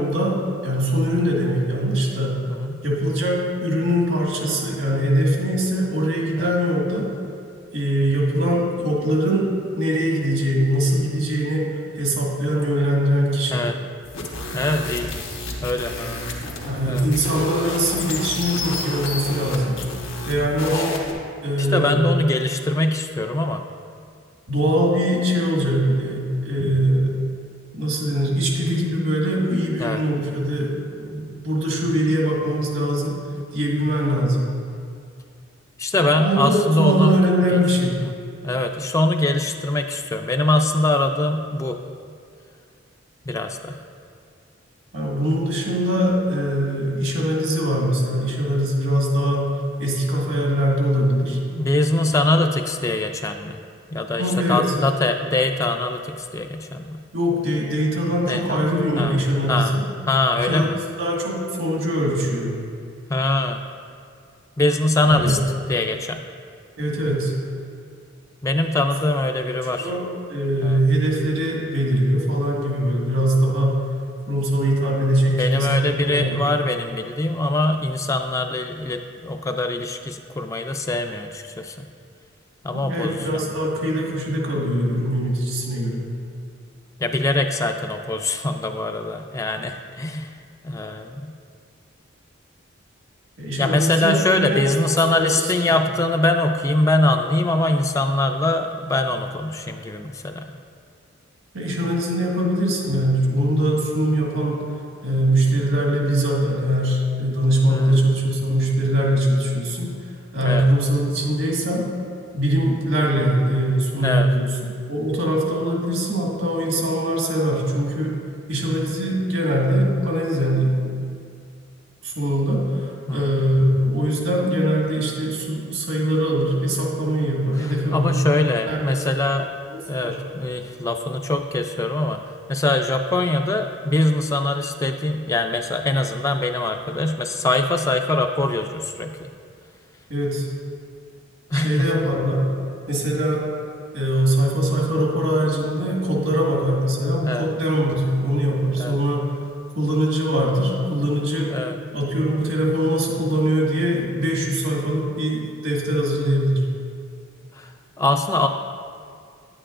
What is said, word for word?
Orada yani son ürün de demek yanlış da Hı hı. yapılacak ürünün parçası yani hedef neyse oraya giden yolda e, yapılan kodların nereye gideceğini, nasıl gideceğini hesaplayan, yönlendiren kişi. Evet. Evet, iyi. Öyle. Evet. İnsanlar arası iletişimin çok iyi olması lazım. Yani o e, İşte ben de onu geliştirmek istiyorum ama doğal bir şey olacak. E, nasıl denir? İçgüdü gibi böyle bu iyi bir evet. ürün olacak. Burada şu veriye bakmamız lazım diyebilmen lazım. İşte ben yani aslında onu bir şey. Evet, işte onu geliştirmek istiyorum. Benim aslında aradığım bu. Biraz da. Yani bunun dışında e, iş analizi var mesela. İş analizi biraz daha eski kafa yerlerde olabilir. Business Analytics diye geçen mi? Ya da işte evet. data, data Analytics diye geçen mi? Yok, de, data'dan data. çok ayrılmıyor iş analizi. Ha, ha öyle mi? Daha çok sonucu ölçüyor. Ha. Business Analyst evet. diye geçen. Evet evet. Benim tanıdığım öyle biri var. E, evet. Hedefleri belirliyor falan gibi böyle biraz daha kurumsala hitap edecek. Benim öyle biri var benim bildiğim ama insanlarla o kadar ilişki kurmayı da sevmiyor açıkçası. Ama o evet, pozisyon... biraz daha kıyıda köşede kalıyor yöneticisine göre. Ya bilerek zaten o pozisyonda bu arada yani. Ya mesela şöyle, business analist'in yaptığını ben okuyayım, ben anlayayım ama insanlarla ben onu konuşayım gibi mesela. İş analizini yapabilirsin yani. Onu da sunum yapan e, müşterilerle bizzat eğer danışmanlıkta çalışıyorsan müşterilerle çalışıyorsun. Eğer kurumsalın evet. içindeysen birimlerle e, sunum evet. yapıyorsun. O, o tarafta alabilirsin, hatta o insanlar sever. Çünkü iş analizi genelde analiz ediyor sonunda. Ee, o yüzden genelde işte sayıları alır, hesaplamayı yapar. Ama şöyle yani, mesela evet, lafını çok kesiyorum ama mesela Japonya'da business analyst dediğin yani mesela en azından benim arkadaş mesela sayfa sayfa rapor yazıyor sürekli. Evet. Şeyde yaparlar. Mesela e, sayfa sayfa rapor haricinde kodlara bakar mesela. Bu evet. kod devam ediyor. Onu yapar. Evet. Sonra kullanıcı vardır. Kullanıcı evet. atıyorum bu telefonu nasıl kullanıyor diye beş yüz sayfalık bir defter hazırlayabilir. Aslında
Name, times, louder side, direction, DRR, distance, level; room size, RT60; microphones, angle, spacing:
voice 1, 0.0-2.4 2.8-7.1 7.7-9.5 9.8-11.7 11.9-13.7 16.6-19.8 20.3-21.0 21.4-22.0 24.5-27.1 27.7-33.2 33.5-34.5 36.1-38.0 44.9-49.5 49.8-51.4 54.2-54.7 57.1-59.8 60.4-62.6 65.0-65.3 66.8-67.3 69.8-73.8 74.3-76.4 82.7-86.1 93.4-95.8 101.5-104.6 105.0-109.9 110.3-111.8 112.3-114.5 114.9-118.1 118.5-120.9 122.0-128.2 128.6-128.8 129.1-129.2 129.7-130.2 140.1-140.5 141.5-142.4 142.9-143.4 143.9-149.4 149.7-151.5 151.9-156.6, equal, 85° right, -2 dB, 1.7 m, -22 dB
sound 1, 14.0-21.1, left 2 dB, 85° left, 1.1 m, -30 dB
voice 2, 14.5-15.1 15.6-16.3 16.9-17.1 20.7-20.8 21.6-23.6 29.8-30.0 35.8-37.2 37.5-37.6 38.4-41.8 43.3-43.8 51.6-53.6 53.9-54.2 54.5-57.0 58.3-58.7 59.0-59.2 59.5-59.7 60.1-60.8 63.1-63.6 64.6-65.4 65.7-66.2 68.4-69.9 70.6-70.8 75.4-81.9 82.6-83.5 87.0-90.3 90.6-91.3 93.6-100.6 107.7-108.0 110.4-110.6 114.0-114.3 123.1-123.3 127.6-129.5 129.9-132.2 132.5-139.3 141.5-142.1 147.2-147.5 148.8-149.0 151.5-151.8 157.6-157.7 158.0-158.5, left 2 dB, 15° left, 5 dB, 0.3 m, -22 dB
9.5 x 8.9 x 2.5 m, 2.3 s
head